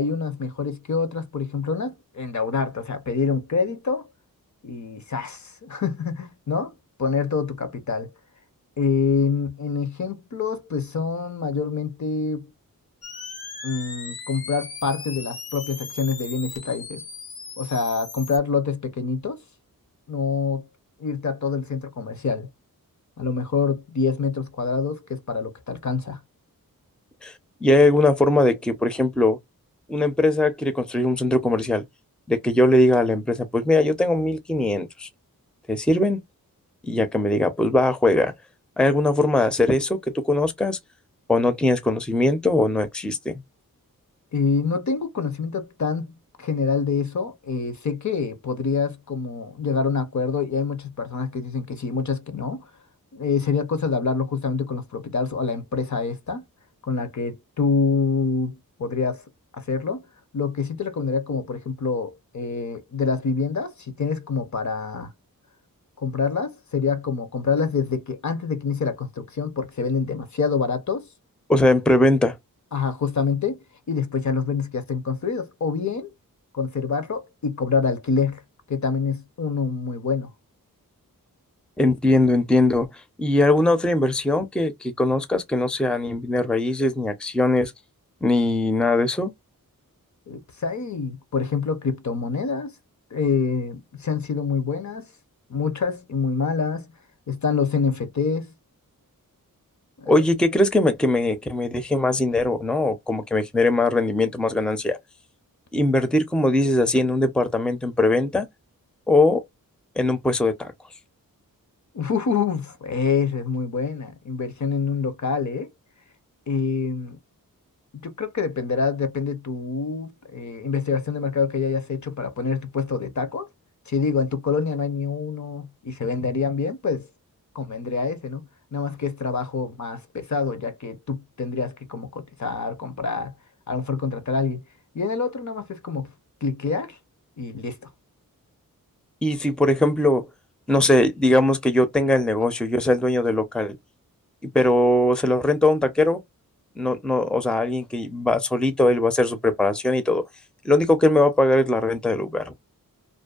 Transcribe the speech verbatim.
Hay unas mejores que otras, por ejemplo, una, endeudarte, o sea, pedir un crédito y ¡zas! ¿No? Poner todo tu capital. En, en ejemplos, pues son mayormente mm, comprar parte de las propias acciones de bienes y raíces. O sea, comprar lotes pequeñitos, no irte a todo el centro comercial. A lo mejor diez metros cuadrados, que es para lo que te alcanza. ¿Y hay alguna forma de que, por ejemplo, una empresa quiere construir un centro comercial, de que yo le diga a la empresa, pues mira, yo tengo mil quinientos, ¿te sirven? Y ya que me diga, pues va, juega. ¿Hay alguna forma de hacer eso que tú conozcas? ¿O no tienes conocimiento o no existe? Eh, no tengo conocimiento tan general de eso. Eh, sé que podrías como llegar a un acuerdo y hay muchas personas que dicen que sí, muchas que no. Eh, sería cosa de hablarlo justamente con los propietarios o la empresa esta con la que tú podrías hacerlo. Lo que sí te recomendaría como por ejemplo eh, de las viviendas, si tienes como para comprarlas, sería como comprarlas desde que antes de que inicie la construcción porque se venden demasiado baratos. O sea, en preventa. Ajá, justamente, y después ya los vendes que ya estén construidos. O bien conservarlo y cobrar alquiler, que también es uno muy bueno. Entiendo, entiendo. ¿Y alguna otra inversión que, que conozcas que no sea ni bienes raíces, ni acciones, ni nada de eso? Pues hay, por ejemplo, criptomonedas, eh, se han sido muy buenas, muchas y muy malas. Están los N F Ts. Oye, ¿qué crees que me, que me, que me deje más dinero, ¿no? O como que me genere más rendimiento, más ganancia. Invertir, como dices así, en un departamento en preventa o en un puesto de tacos. Uf, esa es muy buena. Inversión en un local, ¿eh? Em, yo creo que dependerá, depende tu eh, investigación de mercado que ya hayas hecho para poner tu puesto de tacos. Si digo, en tu colonia no hay ni uno y se venderían bien, pues convendría ese, ¿no? Nada más que es trabajo más pesado, ya que tú tendrías que como cotizar, comprar, a lo mejor contratar a alguien. Y en el otro nada más es como cliquear y listo. Y si, por ejemplo, no sé, digamos que yo tenga el negocio, yo sea el dueño del local, y- pero se lo rento a un taquero, no, no, o sea, alguien que va solito, él va a hacer su preparación y todo. Lo único que él me va a pagar es la renta del lugar.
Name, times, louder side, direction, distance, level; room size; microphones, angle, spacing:
voice 1, 0.0-4.1 4.6-6.7 7.0-8.1 8.8-12.5 13.6-17.0 17.6-19.4 20.1-20.7 21.0-22.5 23.2-26.2 44.3-46.1 46.4-52.7 53.1-56.4 56.9-59.2 59.5-60.0 60.3-65.1 66.0-71.1 72.7-76.1 76.5-78.4 78.7-80.3 90.3-92.7 93.1-95.1 95.5-96.9 97.3-98.5 100.0-100.1 111.9-115.7 116.5-117.2 118.0-123.5 123.9-127.1 127.5-128.5 128.7-133.3 133.7-134.6 134.9-136.1 136.4-137.0 137.4-137.8, left 5 dB, 50° left, 0.7 m, -26 dB
sound 1, 13.0-18.4, left 5 dB, 80° left, 0.9 m, -38 dB
voice 2, 27.6-29.4 29.9-31.8 32.3-35.1 35.7-36.2 36.8-38.3 38.8-40.8 41.3-43.4 71.5-72.4 81.8-82.9 83.2-87.7 88.2-89.3 100.1-105.0 105.7-108.5 109.1-109.4 110.0-110.7 139.2-140.2 140.7-143.7 144.4-146.2 146.8-150.2 150.6-152.5, left 1 dB, ahead, 0.5 m, -20 dB
2.6 x 2.2 x 2.3 m
wide cardioid pair, 75°, 36 cm